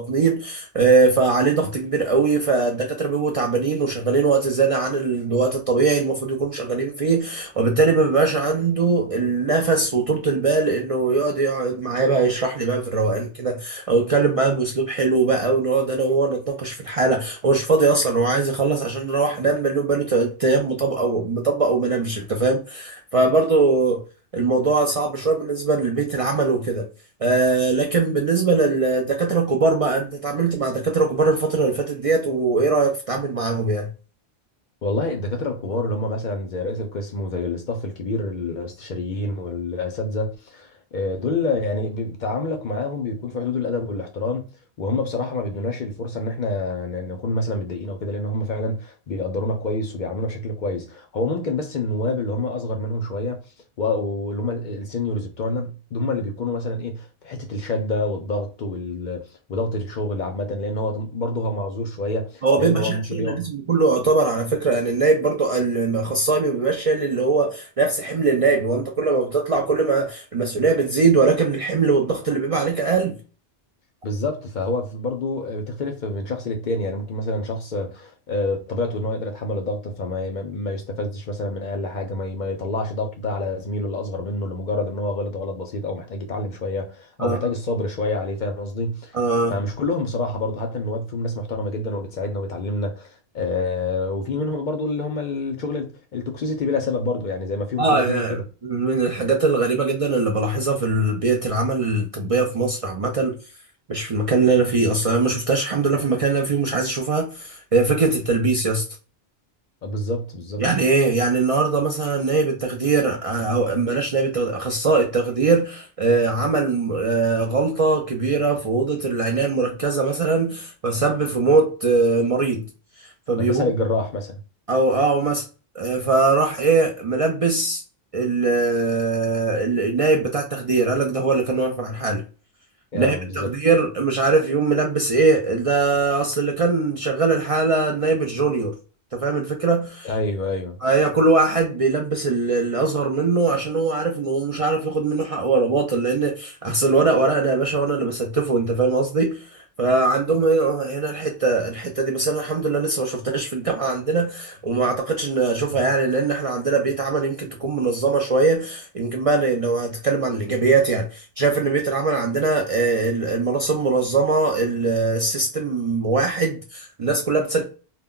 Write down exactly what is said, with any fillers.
مواطنين، آه، فعليه ضغط كبير قوي، فالدكاتره بيبقوا تعبانين وشغالين وقت زياده عن الوقت الطبيعي المفروض يكونوا شغالين فيه، وبالتالي ما بيبقاش عنده النفس وطولة البال انه يقعد يقعد معايا بقى يشرح لي بقى في الروقان كده، او يتكلم معايا باسلوب حلو بقى، ونقعد انا وهو نتناقش في الحاله. هو مش فاضي اصلا، هو عايز يخلص عشان نروح ننام، منه بقاله تلات ايام مطبق او مطبق او منامش، انت فاهم. فبرضه الموضوع صعب شويه بالنسبه لبيت العمل وكده. آه لكن بالنسبه للدكاتره الكبار بقى، انت اتعاملت مع دكاتره كبار الفتره اللي فاتت ديت، وايه رايك في التعامل معاهم يعني؟ والله الدكاترة الكبار اللي هم مثلا زي رئيس القسم وزي الاستاف الكبير الاستشاريين والأساتذة، آه، دول يعني بي- تعاملك معاهم بيكون في حدود الأدب والاحترام. وهم بصراحة ما بيدوناش الفرصة إن إحنا ن- نكون مثلا متضايقين أو كده، لأن هم فعلا بيقدرونا كويس وبيعاملونا بشكل كويس. هو ممكن بس النواب اللي هم أصغر منهم شوية و- واللي هم السينيورز بتوعنا، دول هم اللي بيكونوا مثلا إيه في حتة الشدة والضغط وال... وضغط الشغل عامة، لأن هو برضه هو معذور شوية، هو لأن بيبقى هو شايل ممكن شغل يقف. الاسم كله يعتبر على فكره، يعني النايب برضو الاخصائي ما بيبقاش شايل اللي هو نفس حمل النايب، وانت كل ما بتطلع كل ما المسؤوليه بتزيد، ولكن الحمل والضغط اللي بيبقى عليك اقل. بالظبط، فهو برضه بتختلف من شخص للتاني. يعني ممكن مثلا شخص آه، طبيعته ان هو يقدر يتحمل الضغط، فما ما ما يستفزش مثلا من اقل حاجه، ما ي- ما يطلعش ضغطه ده على زميله اللي اصغر منه لمجرد ان هو غلط غلط بسيط، او محتاج يتعلم شويه، او محتاج اه. الصبر شويه عليه. فاهم قصدي؟ اه. فمش كلهم بصراحه، برضه حتى النواب فيهم ناس محترمه جدا وبتساعدنا وبتعلمنا. آه، وفي منهم برضه اللي هم الشغل التوكسيسيتي بلا سبب برضه، يعني زي ما فيهم اه. في منهم يعني كده. من الحاجات الغريبه جدا اللي بلاحظها في بيئه العمل الطبيه في مصر عامه، مش في المكان اللي انا فيه اصلا، انا ما شفتهاش الحمد لله في المكان اللي انا فيه، ومش عايز اشوفها. هي فكره التلبيس يا اسطى. آه، بالظبط بالظبط. يعني ايه؟ يعني النهارده مثلا نائب التخدير، آه، او بلاش نائب التخدير، اخصائي التخدير، آه، عمل آه، غلطه كبيره في اوضه العنايه المركزه مثلا، فسبب في موت آه، مريض، مثلا فبيقوم، الجراح مثلا. او او مثلا، آه، فراح ايه ملبس ال- آه، النائب بتاع التخدير، قال لك ده هو اللي كان واقف مع الحاله. نائب اه بالظبط. التخدير مش عارف يقوم ملبس ايه ده، اصل اللي كان شغال الحاله النائب الجونيور. انت فاهم الفكره؟ ايوه ايوه. هي كل واحد بيلبس ال- الأصغر منه، عشان هو عارف إنه هو مش عارف ياخد منه حق ولا باطل، لأن أحسن الورق ورقنا يا باشا، وأنا اللي بستفه، أنت فاهم قصدي؟ فعندهم هنا هنا الحتة الحتة دي، بس أنا الحمد لله لسه ما شفتهاش في الجامعة عندنا، وما أعتقدش إن أشوفها يعني، لأن إحنا عندنا بيئة عمل يمكن تكون منظمة شوية. يمكن بقى لو هتكلم عن الإيجابيات، يعني شايف إن بيئة العمل عندنا، آه، المناصب منظمة، السيستم واحد، الناس كلها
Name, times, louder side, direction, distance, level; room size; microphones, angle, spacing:
voice 1, 0.0-24.0 24.3-26.9 27.2-33.9 62.4-73.2 87.2-87.4 89.1-89.6 97.8-103.4 103.9-108.8 110.6-122.7 123.0-123.6 124.7-125.4 125.7-127.8 128.1-132.2 132.9-138.8 139.1-140.1 140.8-167.6, right 3 dB, 50° right, 0.4 m, -21 dB
voice 2, 34.8-44.5 44.8-53.4 53.8-63.4 74.0-89.2 89.5-98.4 109.8-110.6 123.4-124.4 132.9-133.5 140.0-140.8 155.7-155.8, left 2 dB, 55° left, 0.6 m, -27 dB
2.2 x 2.1 x 3.6 m
omnidirectional pair, 1.0 m